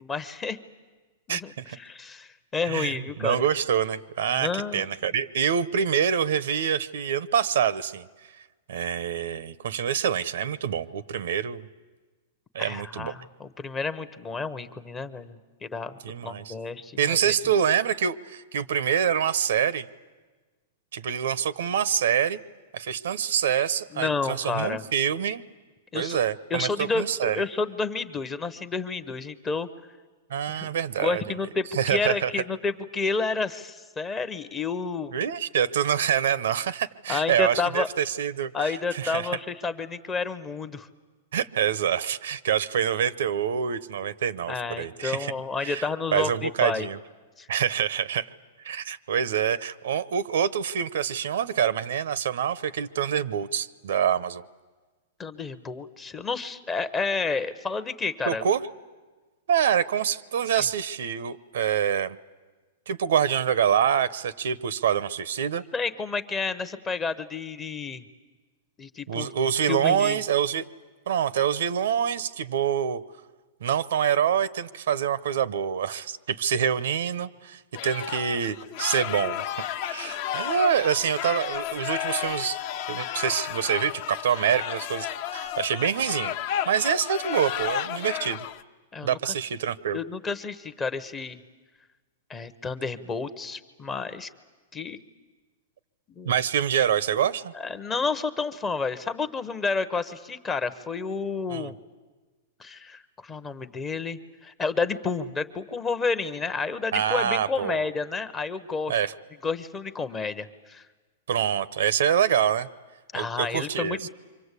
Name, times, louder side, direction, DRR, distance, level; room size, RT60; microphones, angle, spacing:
voice 1, 0.0-0.6 1.3-3.4 4.3-4.8 12.6-15.9 16.2-17.3 23.9-24.8 25.9-26.2 26.5-29.7 30.5-30.7 31.0-35.1 37.1-37.9 38.5-40.9 44.5-46.9 47.4-47.5 55.2-58.5 60.5-60.7 65.7-68.0 68.8-69.3 69.7-70.2 88.9-89.3 89.9-91.4 92.3-94.3 94.7-95.0 96.2-96.3 97.5-101.8 102.6-109.0 109.4-110.8 113.1-114.1, left 4 dB, 15° left, 11 dB, 0.8 m, -30 dB
voice 2, 1.3-1.8 2.6-8.0 8.7-11.7 12.5-13.1 16.0-16.5 17.0-19.9 20.9-22.4 22.7-25.4 25.9-27.4 30.3-31.2 31.7-32.3 35.1-39.3 41.3-45.3 45.6-45.8 46.1-47.0 47.5-48.3 48.6-54.4 58.3-58.6 59.5-62.2 62.9-65.6 69.1-70.6 71.1-73.0 73.6-79.5 79.8-82.6 82.9-88.4 89.0-90.0 96.2-97.5 101.5-101.7 106.9-107.8 108.9-109.1 111.3-112.7 113.1-114.1, right 8 dB, 75° right, 18 dB, 0.8 m, -26 dB
sound 1, 77.7-88.6, left 11 dB, 45° left, 0.8 m, -32 dB
28.5 x 25.0 x 8.3 m, 1.3 s
supercardioid pair, 160°, 0 cm